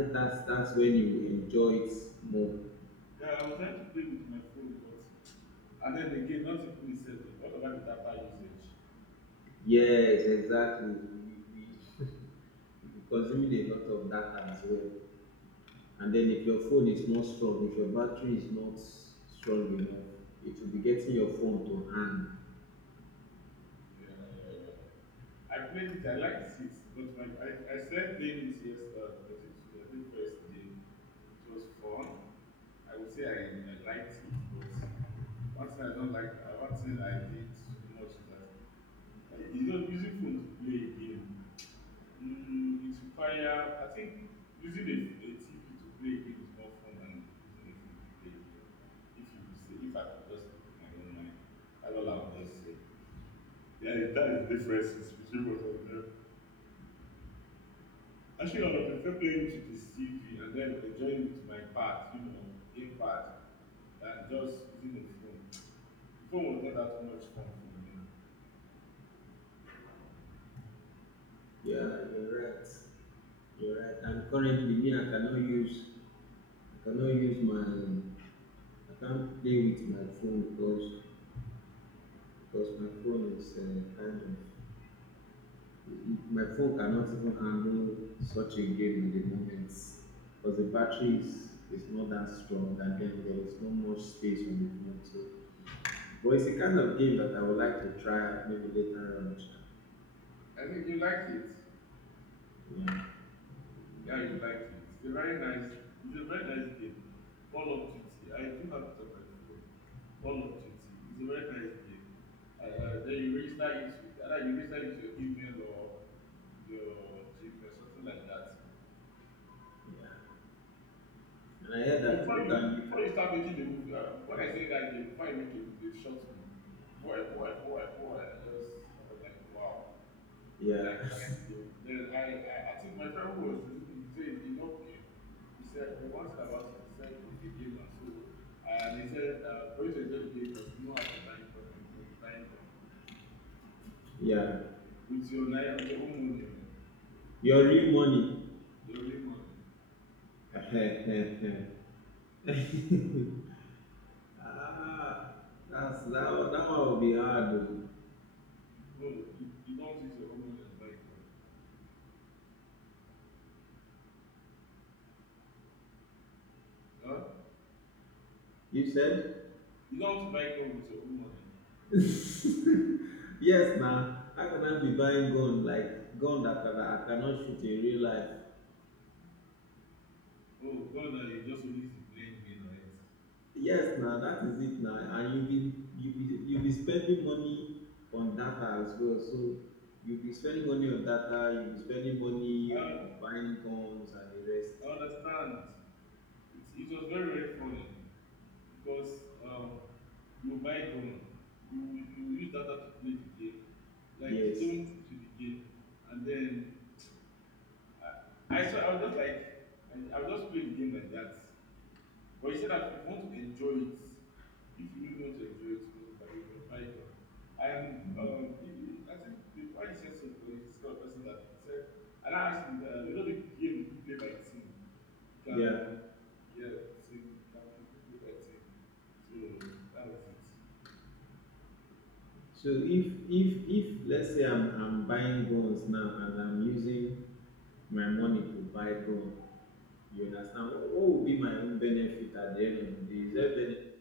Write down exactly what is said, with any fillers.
That's that's when you enjoy it more. Yeah, I was trying to play with my phone, but and then again, not even the setting. What about the data usage? Yes, exactly. We, we, we consuming a lot of data as well. And then if your phone is not strong, if your battery is not strong enough, it will be getting your phone to hang. Yeah, yeah, yeah. I played it. I liked it, but my I, I started playing it yesterday. Was it the very first day? It was fun. I would say I, I liked it, but one thing I don't like, uh, one thing I did too much is that uh, you know, using phone to play a game, mm, it require. I think using a, a T V to play a game is more fun than using a phone to play a game. If you could say, if I could just put my own mind, that's all I would just say. Yeah, that is the difference between both of them. Actually, I would prefer playing with the T V and then enjoying with my pad, you know, game pad, than just using the phone. The phone was not that much fun for me. Yeah, you're right. You're right. And currently, me, I cannot use, I cannot use my, I can't play with my phone because because my phone is uh, kind of, my phone cannot even handle such a game at the moment because the battery is, is not that strong and then there is no more space on the phone. So, but it's a kind of game that I would like to try out maybe later on. I think you like it. Yeah. Yeah, you like it. It's a very nice, it's a very nice game. Call of Duty. I do have it on my phone. Call of Duty. It's a very nice game. Uh, uh, then you register it with, either you register it with your email or your Gmail, something like that. Yeah. And I heard that Before you you, can. before you start making the movie, uh, when I say that game, before I make it, they shot me. Boy, boy, boy, boy. I just, I was like, wow. Yeah. Like, like, then I, I, I think my friend who was using it, he said, he know me. He said, the one thing about it, he said, it's a gamer. So, and he said, uh, for you to enjoy the game, you know how to time from time Yeah. with your, ni- with your own money, Your real money. your real money. ah, that's that, one- that one will be hard though. No, you, you don't use your own money as like, huh? You said? You don't buy gun with your own money. Yes, now. How can I be buying gun like gun that can, I cannot shoot in real life? Oh, God, uh, you just only playing game, right? Yes, now that is it now, and you be you be you be spending money on data as well. So you be spending money on data, you be spending money on Uh, buying guns and the rest. I understand. It, it was very, very funny because um, you buy gun, you, you use data to play the game, like you Yes. don't to the game, and then I, I saw I was just like I, I will just play the game like that. But you said that if you want to enjoy it, if you really want to enjoy it, you buy you buy gun. And um, he- he- I think the why he said so for this kind of person that he said, and I asked him, uh, you know the game you play by team. You Yeah. can, yeah, team, you can play by team. So that was it. So if if if let's say I'm I'm buying guns now and I'm using my money to buy gun, you understand what, what would be my own benefit at the end of the day? Is there benefit?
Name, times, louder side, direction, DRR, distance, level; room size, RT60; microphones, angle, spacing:
voice 1, 0.0-1.8 2.2-2.5 9.7-11.6 12.0-12.1 13.1-14.8 16.0-18.7 19.4-20.0 20.4-22.3 34.3-34.9 35.4-35.5 37.1-37.2 71.6-72.5 73.6-75.8 76.9-78.0 79.0-80.8 82.5-84.4 85.9-89.7 90.4-91.3 91.7-95.3 95.8-95.9 96.2-99.3 102.7-103.0 112.8-112.9 121.6-122.2 122.5-122.8 130.6-131.2 141.0-141.1 144.2-144.6 147.4-148.3 150.5-151.6 152.4-153.3 154.4-155.3 155.7-157.8 168.7-169.2 171.9-172.8 173.2-174.1 174.4-175.9 176.1-178.2 183.6-187.6 188.1-189.5 190.1-194.6 204.3-204.5 218.1-218.3 225.5-225.8 232.6-237.1 237.9-239.3 240.1-243.7, left 1 dB, 85° left, 1 dB, 1.7 m, -31 dB
voice 2, 3.2-5.0 5.8-8.5 23.9-24.8 25.5-30.7 31.4-32.1 32.9-34.7 35.5-37.5 37.8-38.4 39.3-41.2 41.6-41.7 42.2-44.1 44.6-48.6 49.2-50.4 50.7-51.3 51.8-52.8 53.8-56.1 58.4-62.4 62.7-63.2 64.0-65.6 66.3-68.0 69.7-70.1 78.2-78.3 95.6-95.8 100.6-101.5 104.1-106.9 107.5-109.6 110.2-112.0 112.6-115.9 116.6-118.4 122.0-126.5 127.0-128.6 129.0-129.8 130.7-135.0 135.6-138.1 138.6-142.7 145.1-146.7 147.5-147.7 148.9-149.4 159.0-161.2 167.0-167.3 169.9-171.4 180.6-182.8 192.7-193.0 194.8-195.6 196.7-197.9 198.8-199.8 200.4-201.3 201.7-203.5 204.2-205.6 206.1-206.7 208.0-208.2 208.5-209.4 209.9-211.3 212.4-213.9 214.8-217.1 217.6-221.4 221.7-221.8 222.2-224.7 225.4-226.0 226.5-226.8 227.1-227.7 228.1-228.6 229.3-230.3, left 2 dB, 65° left, 1 dB, 3.0 m, -39 dB
18.5 x 13.5 x 4.5 m, 0.99 s
head